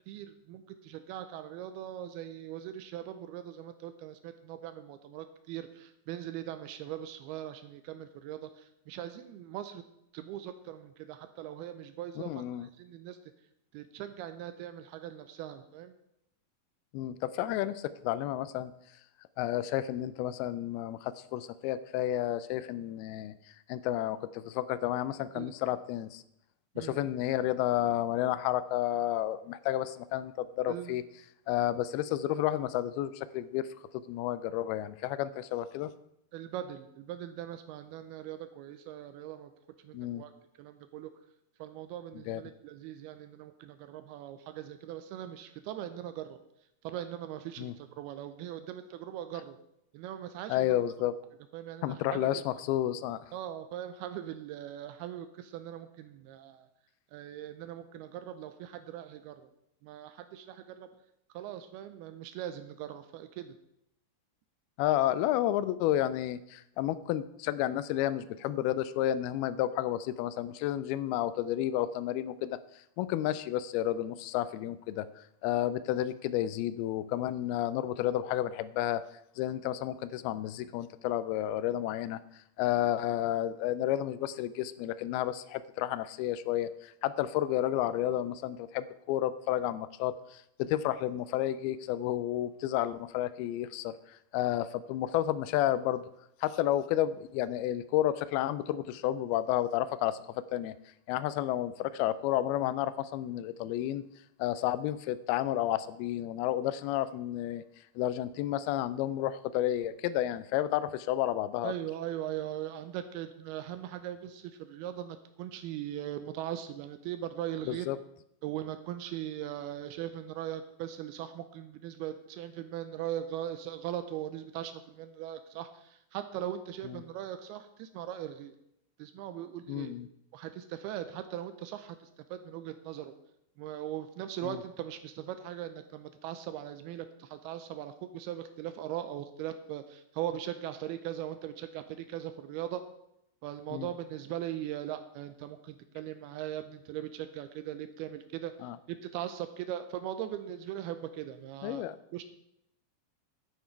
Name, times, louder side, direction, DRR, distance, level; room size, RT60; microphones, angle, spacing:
voice 1, 0.1-9.8 10.1-12.3 12.6-13.2 13.7-15.9 25.3-25.5 26.8-27.0 30.7-31.0 36.3-39.5 39.8-40.3 40.6-41.1 41.6-46.4 46.8-49.6 49.9-50.7 51.5-52.5 53.3-56.7 57.1-59.5 59.8-60.9 61.3-63.5 111.6-117.9 118.4-128.5 129.0-129.9 130.3-132.0 132.3-133.1 133.6-142.8 143.4-148.5 148.9-151.9 152.1-152.2, right 11 dB, 90° right, 9 dB, 2.7 m, -40 dB
voice 2, 12.2-12.7 16.9-18.7 19.4-26.2 26.8-31.0 31.5-33.7 33.9-35.9 39.9-40.2 42.1-42.4 47.6-47.7 50.5-51.1 51.8-53.3 64.8-79.0 79.4-96.0 96.4-100.7 101.1-104.0 104.4-107.6 108.0-111.7 117.7-118.0 126.8-127.0 129.7-130.1 134.4-134.6 143.7-143.9 148.6-148.8 151.6-152.0, left 12 dB, 85° left, 15 dB, 2.5 m, -31 dB
10.5 x 9.4 x 4.5 m, 0.78 s
omnidirectional pair, 4.4 m